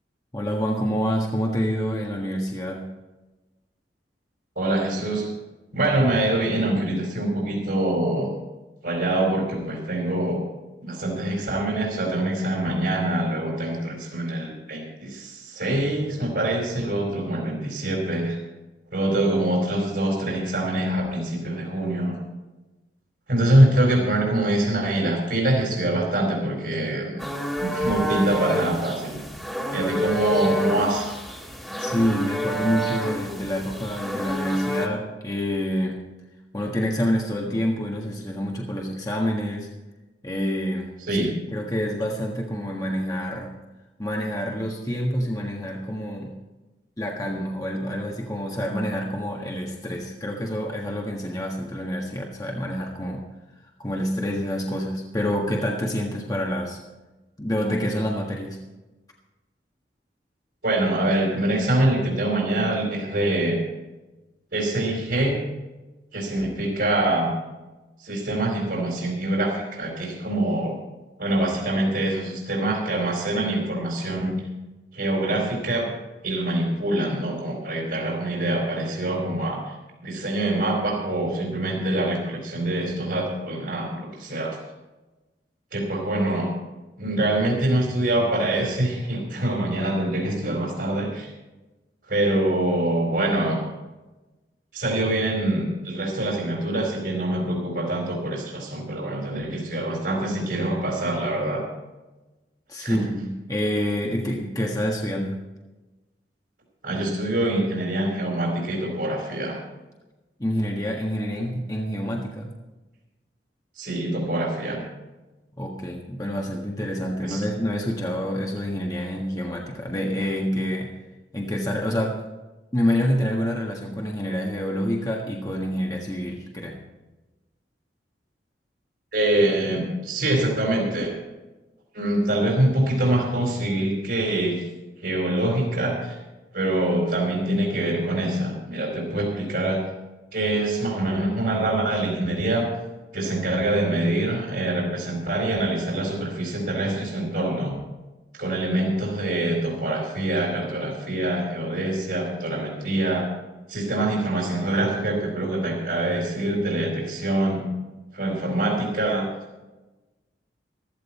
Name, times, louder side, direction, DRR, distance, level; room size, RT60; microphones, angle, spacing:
voice 1, 0.3-2.9 31.8-36.0 36.5-39.7 40.2-41.2 41.5-43.5 44.0-46.3 47.0-53.2 53.8-56.8 57.4-58.6 102.7-105.4 110.4-112.5 115.6-120.9 121.3-122.2 122.7-126.8, equal, 20° left, -1 dB, 1.5 m, -27 dB
voice 2, 4.6-5.3 5.7-8.3 8.8-10.4 10.8-18.4 18.9-22.1 23.3-27.2 27.6-29.2 29.7-31.1 41.1-41.3 60.6-63.6 64.5-65.4 66.1-67.3 68.0-70.8 71.2-74.4 74.9-75.9 76.2-79.6 80.0-84.6 85.7-86.5 87.0-91.3 92.1-93.6 94.7-101.6 102.8-103.0 106.8-109.6 113.8-114.8 117.2-117.4 129.1-131.1 131.9-134.7 135.0-136.2 136.5-139.8 140.3-142.7 143.1-147.8 148.3-153.2 153.7-157.6 158.1-159.3, right 1 dB, 65° right, -3 dB, 4.1 m, -24 dB
sound 1, 27.2-34.9, equal, ahead, 1.9 m, -29 dB
15.5 x 14.0 x 4.3 m, 1.1 s
head